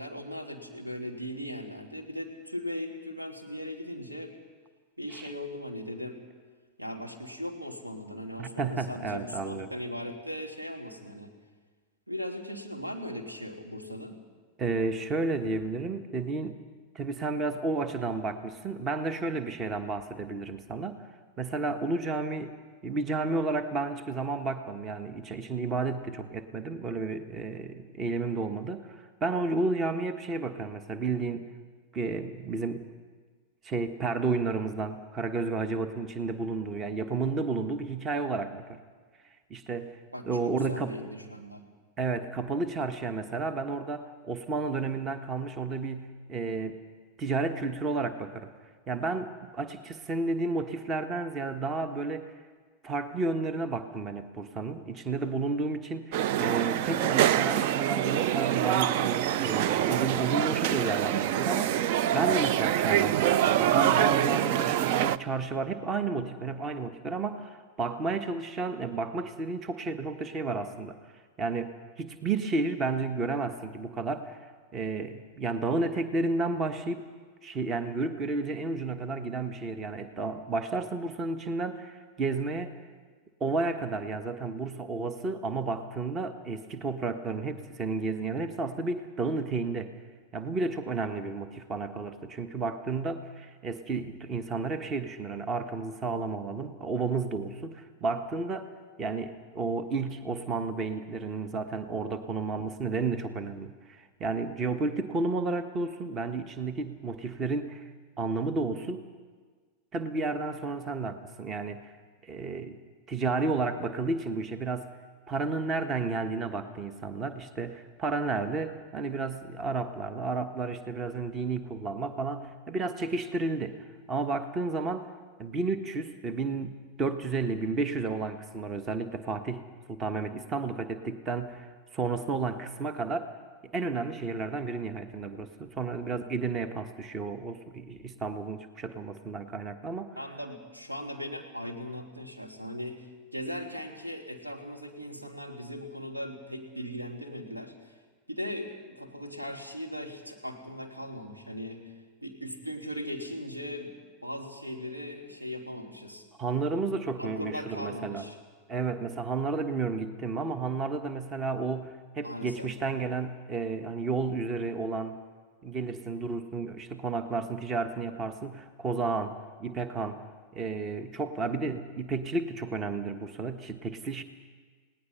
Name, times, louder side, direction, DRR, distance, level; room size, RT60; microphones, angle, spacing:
voice 1, 0.0-4.3 5.0-6.2 6.8-11.3 12.1-14.1 40.1-41.6 140.2-143.1 143.3-147.9 148.3-151.8 152.2-153.9 154.2-156.3 157.2-158.4 162.2-162.7, equal, 85° right, 2 dB, 2.9 m, -38 dB
voice 2, 8.4-9.7 14.6-16.6 16.9-21.1 21.4-22.5 22.8-31.5 31.9-32.9 33.6-38.8 39.5-40.0 40.2-41.0 42.0-46.8 47.2-48.5 48.9-52.3 52.8-71.0 71.4-77.0 77.4-82.8 83.4-89.9 90.3-98.7 99.0-107.9 108.2-109.0 109.9-111.9 112.2-112.8 113.1-114.9 115.3-125.1 125.4-133.3 133.6-140.2 156.4-158.3 158.7-165.2 165.6-170.2 170.5-174.2, right 3 dB, 25° right, 10 dB, 1.4 m, -32 dB
sound 1, 56.1-65.2, right 11 dB, 50° right, 0.5 m, -25 dB
29.5 x 18.5 x 5.7 m, 1.5 s
figure-of-eight pair, 90°, 0 cm